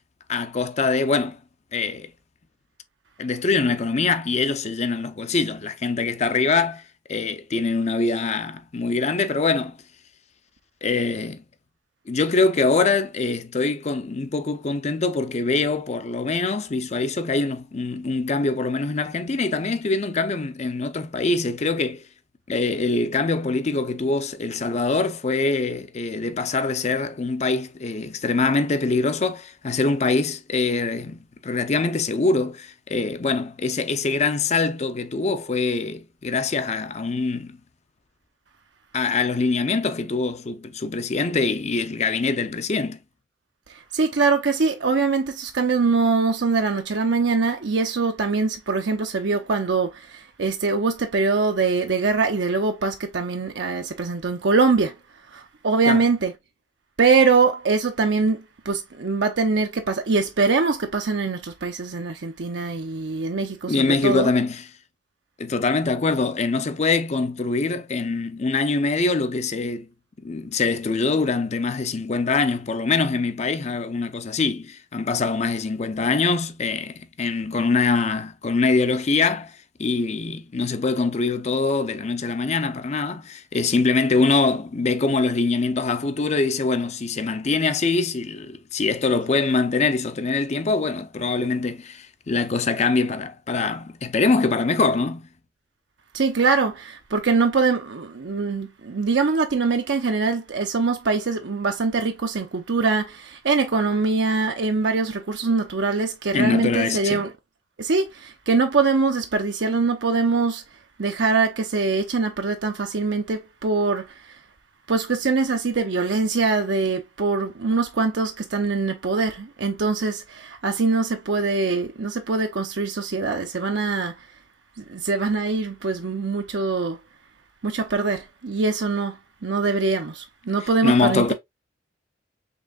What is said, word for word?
a costa de, bueno, eh, destruyen una economía y ellos se llenan los bolsillos. La gente que está arriba eh, tienen una vida muy grande, pero bueno, eh, yo creo que ahora eh, estoy con- un poco contento porque veo, por lo menos, visualizo que hay unos- un, un cambio por lo menos en Argentina y también estoy viendo un cambio en, en otros países. Creo que eh, el cambio político que tuvo El Salvador fue eh, de pasar de ser un país eh, extremadamente peligroso a ser un país eh, relativamente seguro. Eh, bueno, ese, ese gran salto que tuvo fue gracias a, a un a, a los lineamientos que tuvo su, su presidente y, y el gabinete del presidente. Sí, claro que sí. Obviamente estos cambios no, no son de la noche a la mañana y eso también, se- por ejemplo, se vio cuando este, hubo este periodo de, de guerra y de luego paz que también eh, se presentó en Colombia, Claro. obviamente. Pero eso también pues va a tener que pasar y esperemos que pasen en nuestros países, en Argentina y en México Y en sobre México todo. también. Eh, Totalmente de acuerdo. Eh, no se puede construir en un año y medio lo que se, se destruyó durante más de cincuenta años. Por lo menos en mi país, ah, una cosa así. Han pasado más de cincuenta años eh, en- con una, con una ideología y no se puede construir todo de la noche a la mañana para nada. Eh, simplemente uno ve como los lineamientos a futuro y dice, bueno, si se mantiene así, si, si esto lo pueden mantener y sostener el tiempo, bueno, probablemente la cosa cambie para, para, esperemos que para mejor, ¿no? Sí, claro, porque no podemos, digamos Latinoamérica en general eh, somos países bastante ricos en cultura, en economía, en varios recursos naturales que En realmente naturaleza, sería, sí. un- sí, que no podemos desperdiciarlos, no podemos dejar a que se echen a perder tan fácilmente por pues cuestiones así de violencia de por unos cuantos que están en el poder. Entonces, así no se puede no se puede construir sociedades, se van a se van a ir pues mucho mucho a perder y eso no no deberíamos. No No podemos hemos permitir. tocado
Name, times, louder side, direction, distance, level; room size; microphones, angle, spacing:
voice 1, 0.3-1.4 1.7-2.1 3.2-6.8 7.1-9.8 10.8-11.4 12.1-22.0 22.5-37.6 38.9-43.0 55.9-56.0 63.7-64.7 65.4-69.9 70.2-79.5 79.8-95.2 106.3-107.3 130.6-131.3, left 3 dB, 35° left, 0.5 m, -23 dB
voice 2, 43.9-49.9 50.4-54.9 55.3-56.3 57.0-63.7 64.0-64.3 96.1-107.3 107.8-110.6 111.0-114.1 114.9-124.1 124.9-127.0 127.6-129.2 129.4-131.3, right 4 dB, 70° right, 0.6 m, -23 dB
5.4 x 3.5 x 2.4 m
head